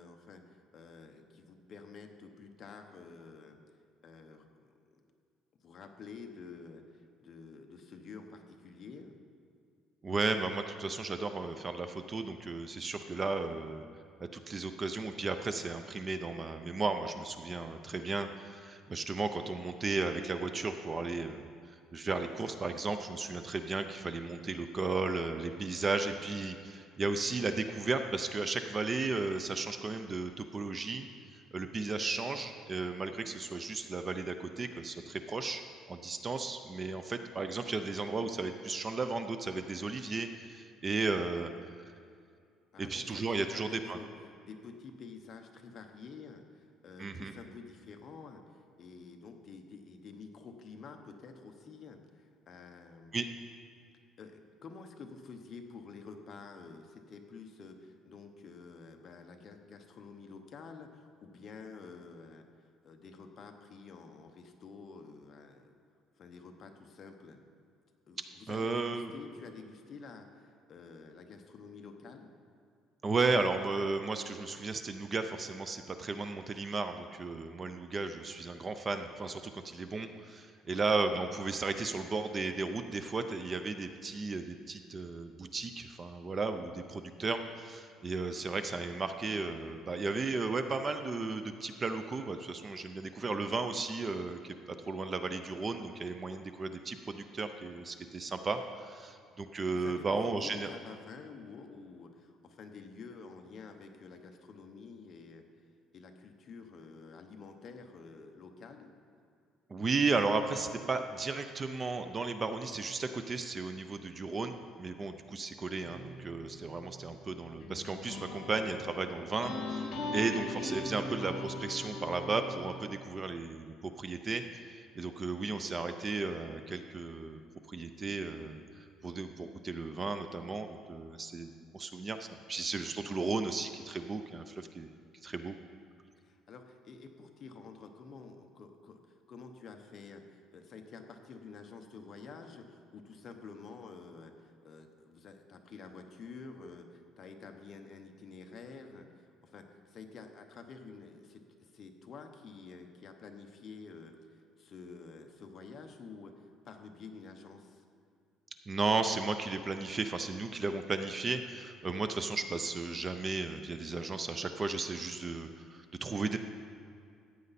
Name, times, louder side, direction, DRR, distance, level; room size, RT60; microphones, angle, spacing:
voice 1, 0.0-3.6 4.0-5.0 5.6-9.1 42.7-44.1 44.4-53.1 54.2-62.4 62.8-65.7 66.2-67.4 68.1-72.3 80.7-80.8 99.7-105.4 105.9-108.9 136.2-139.0 139.3-157.8, left 4 dB, 40° left, 4 dB, 0.9 m, -50 dB
voice 2, 10.0-13.8 14.3-21.4 21.9-31.1 31.5-35.6 35.9-41.5 42.8-44.0 47.0-47.3 53.1-53.3 68.5-69.1 73.0-94.6 94.9-100.7 109.7-127.4 127.7-128.6 129.0-134.9 135.2-135.5 158.7-166.4, right 3 dB, 25° right, 8 dB, 0.5 m, -35 dB
sound 1, 115.7-122.9, left 2 dB, 60° left, 2.1 m, -40 dB
14.5 x 9.0 x 4.2 m, 2.3 s
cardioid pair, 160°, 0 cm